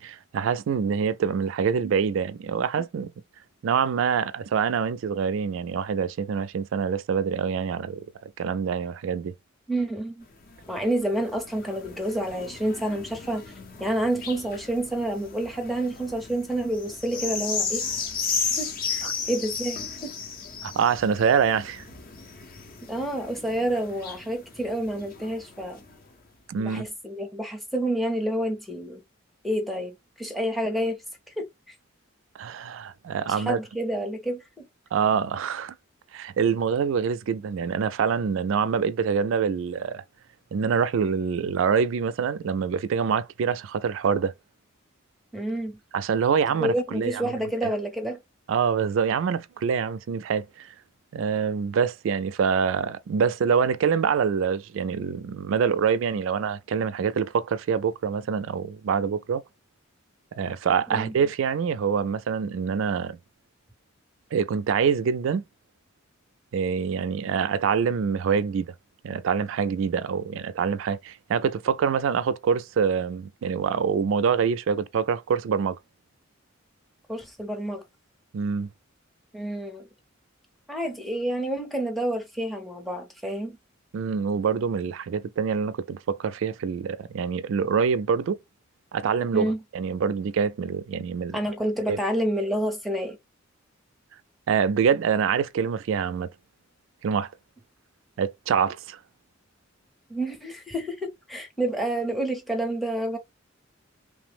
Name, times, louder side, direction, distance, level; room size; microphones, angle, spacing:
voice 1, 0.0-3.1 3.6-8.0 8.4-9.3 19.0-19.1 20.6-21.8 26.5-26.8 32.4-33.6 34.9-35.8 36.1-40.0 40.5-44.3 45.9-47.3 47.6-47.7 48.5-50.7 51.1-59.4 60.3-63.2 64.3-65.4 66.5-68.7 69.0-75.8 78.3-78.7 83.9-88.4 88.9-91.4 91.9-92.0 94.5-96.3 97.0-97.3 98.2-99.0, right 6 dB, 70° right, 0.3 m, -25 dB
voice 2, 9.7-10.3 10.7-13.5 13.8-17.8 18.6-20.1 22.9-25.8 26.6-29.0 29.4-31.7 33.3-34.7 45.3-45.8 46.6-48.2 60.9-61.1 77.1-77.8 79.3-79.8 80.7-83.6 89.3-89.6 91.3-93.2 100.1-103.2, right 1 dB, ahead, 0.6 m, -29 dB
sound 1, 10.3-26.1 26.7-26.8, left 5 dB, 45° left, 0.6 m, -35 dB
3.1 x 2.0 x 3.3 m
head